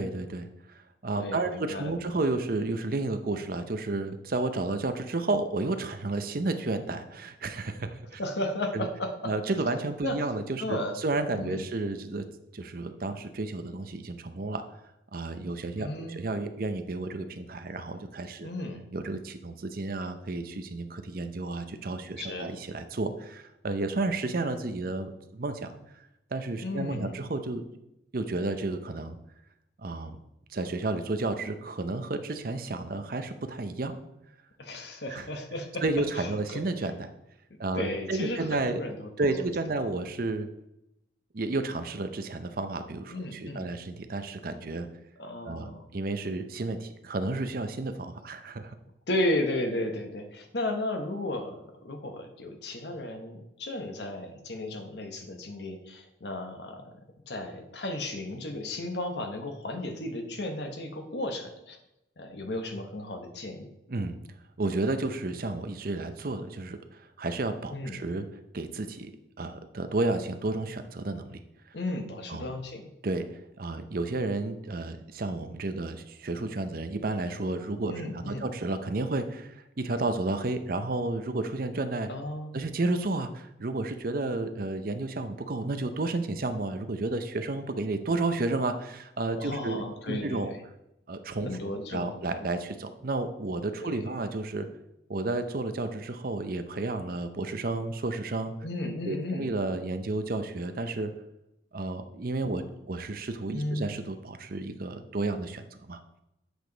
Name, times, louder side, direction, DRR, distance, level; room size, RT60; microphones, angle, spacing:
voice 1, 0.0-8.2 8.7-8.9 9.2-12.2 12.5-14.6 15.1-18.5 18.9-25.7 26.3-27.6 28.1-29.2 29.8-30.2 30.5-34.0 35.1-35.3 35.8-37.1 37.6-38.8 39.2-40.5 41.3-44.9 45.5-48.7 63.9-64.2 64.6-68.2 68.5-69.1 69.4-71.4 72.3-72.5 73.0-73.3 73.6-82.1 82.5-90.5 91.1-91.5 91.9-94.7 95.1-98.5 99.0-101.1 101.7-106.0, right 2 dB, 50° right, 8 dB, 0.6 m, -32 dB
voice 2, 1.2-2.0 8.2-9.3 10.0-10.2 10.6-10.9 11.3-11.7 15.8-16.2 18.4-18.8 22.2-22.5 26.6-27.1 34.6-35.8 36.2-36.6 37.7-39.5 43.1-43.7 45.2-45.9 49.1-56.9 57.3-61.8 62.2-63.7 67.7-68.0 71.7-72.8 77.9-78.5 82.1-82.5 89.4-90.6 91.5-92.2 93.8-94.1 98.6-99.5 103.5-103.9, left 1 dB, 65° left, 5 dB, 1.1 m, -34 dB
8.0 x 5.0 x 4.0 m, 0.85 s
head